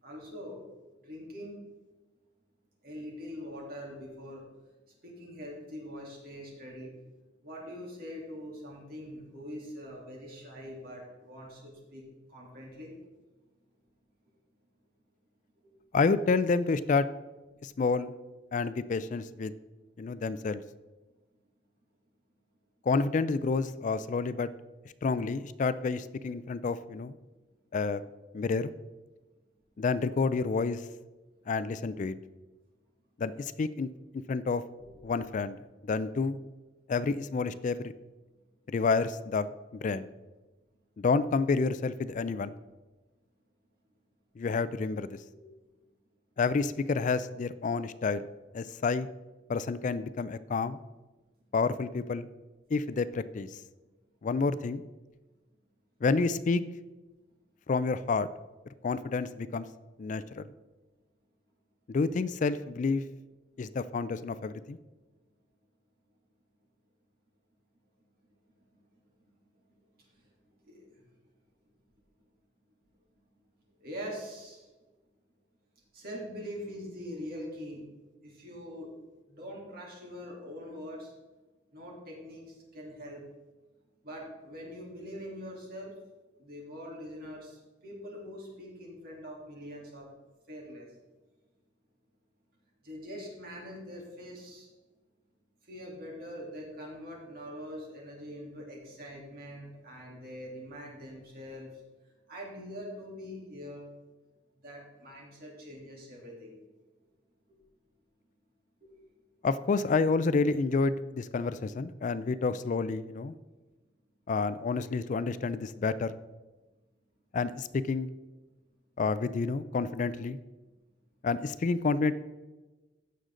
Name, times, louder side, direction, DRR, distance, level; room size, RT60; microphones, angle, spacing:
voice 1, 0.0-0.6 1.0-1.6 2.8-4.4 5.0-6.9 7.4-12.0 12.3-12.9 34.8-35.0 45.3-45.4 69.0-69.1 69.7-69.8 70.7-70.8 73.8-74.6 75.9-77.8 78.2-78.9 79.3-81.1 81.7-83.2 84.0-85.9 86.4-90.1 90.5-90.8 92.8-94.7 95.7-101.7 102.3-103.9 104.6-106.6 108.8-108.9, equal, 55° right, -3 dB, 3.2 m, -43 dB
voice 2, 15.9-17.1 17.6-18.1 18.5-19.5 20.0-20.6 22.9-24.5 25.0-27.1 27.7-28.0 28.3-28.7 29.8-30.8 31.5-32.1 33.2-33.9 34.3-34.6 35.0-35.6 35.8-36.4 36.9-37.9 38.7-39.5 39.8-40.1 41.0-42.6 44.4-45.1 46.4-48.3 48.5-49.1 49.5-50.8 51.5-52.3 52.7-53.5 54.2-54.8 56.0-56.6 57.7-58.3 58.8-59.7 60.0-60.5 61.9-63.0 63.6-64.8 109.4-113.4 114.3-116.1 117.3-118.1 119.0-120.4 121.2-122.1, left 4 dB, 40° left, 14 dB, 0.4 m, -29 dB
16.0 x 6.5 x 3.8 m, 1.2 s
head